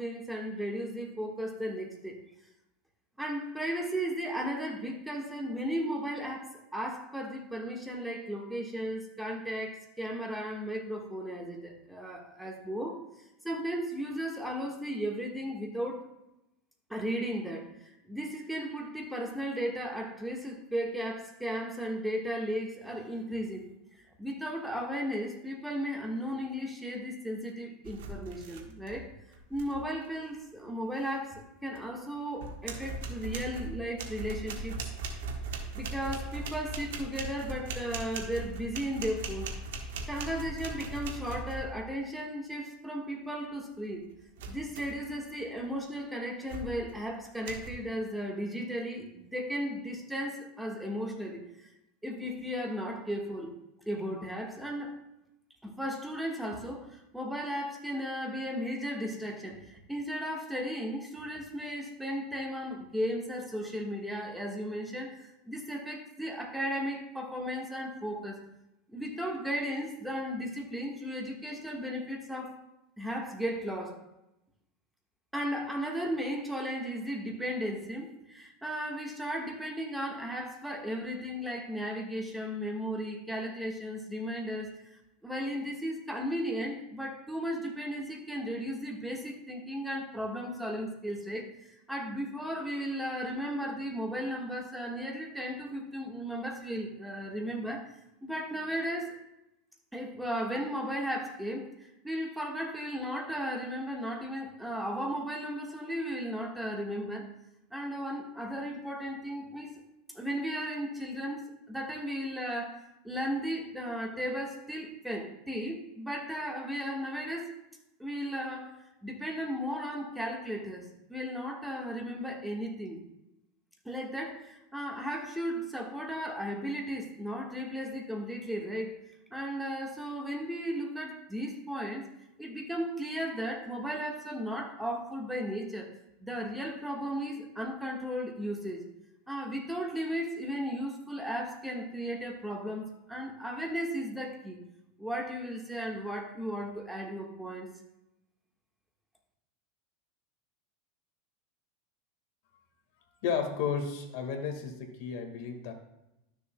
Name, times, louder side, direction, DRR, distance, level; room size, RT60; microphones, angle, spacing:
voice 1, 0.0-2.2 3.2-13.0 13.4-16.1 16.9-23.7 24.2-29.2 29.5-34.9 35.7-39.5 40.1-44.1 44.5-51.7 52.0-53.6 53.9-55.0 55.6-68.4 68.9-72.6 73.0-74.0 75.3-97.9 98.2-99.2 99.9-107.3 107.7-109.8 110.1-117.5 118.0-118.7 119.0-123.0 123.8-129.0 129.3-132.1 132.4-135.9 136.2-138.9 139.3-144.6 145.0-147.7, equal, 5° right, 1 dB, 1.5 m, -35 dB
sound 1, 27.8-29.1 29.3-29.8 31.8-31.9 32.3-41.9 44.4-45.1 45.6-45.8 46.5-46.9 47.4-47.7, right 3 dB, 85° right, 1.2 m, -39 dB
voice 2, 153.2-155.7, left 6 dB, 65° left, 5 dB, 1.6 m, -33 dB
12.5 x 6.7 x 2.2 m, 0.88 s
supercardioid pair, 125°, 0 cm